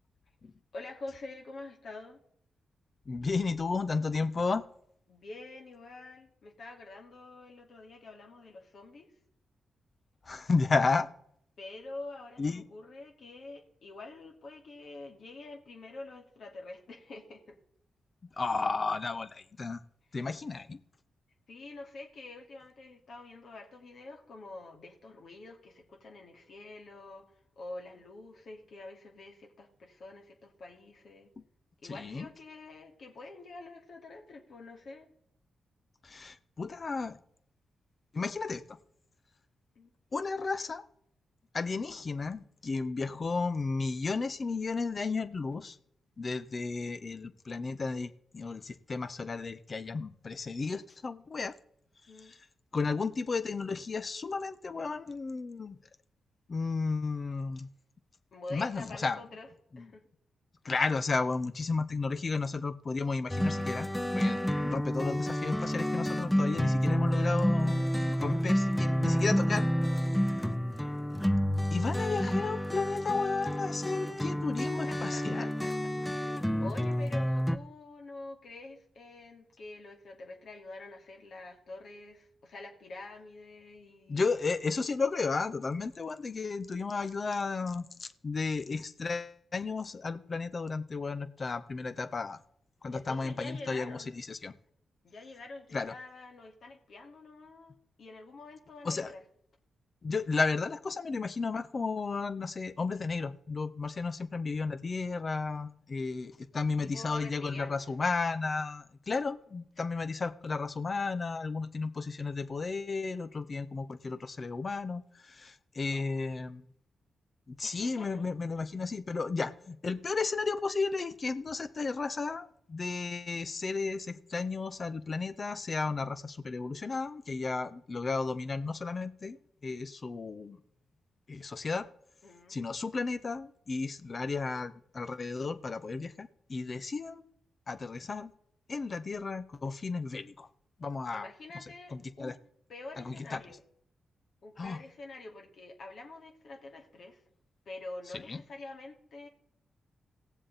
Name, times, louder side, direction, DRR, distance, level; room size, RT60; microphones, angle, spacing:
voice 1, 0.7-2.2 5.1-9.1 11.6-17.6 20.1-20.2 21.5-27.2 27.6-31.3 31.8-35.1 39.7-39.9 46.5-46.6 52.1-52.4 58.3-59.5 59.8-60.0 68.2-68.6 69.0-69.5 74.6-75.7 76.0-84.2 92.9-94.1 95.0-99.2 106.8-107.9 115.7-116.3 117.6-118.2 118.6-118.7 132.2-132.6 141.1-142.3 142.7-143.6 144.4-147.2 147.7-149.3, left 2 dB, 65° left, 2 dB, 2.6 m, -47 dB
voice 2, 3.1-4.6 10.3-11.1 12.4-12.6 18.4-19.8 20.1-20.8 31.8-32.3 36.0-37.2 38.1-38.6 40.1-40.8 41.5-45.8 46.2-51.6 52.2-52.4 52.7-55.8 56.5-57.7 58.5-59.2 59.7-59.9 60.6-63.9 64.1-69.6 71.7-75.5 84.1-92.4 92.8-94.5 95.7-95.9 98.8-99.1 100.0-116.6 117.5-129.4 129.6-130.6 131.3-131.9 132.5-137.2 137.7-138.3 138.7-140.5 140.8-141.3 141.9-142.4 143.0-143.4 144.6-144.8 148.3-148.4, left 4 dB, 50° left, 12 dB, 0.9 m, -33 dB
sound 1, 63.3-77.6, equal, 10° left, 0.9 m, -29 dB
16.5 x 7.4 x 4.1 m, 0.68 s
supercardioid pair, 40°, 0 cm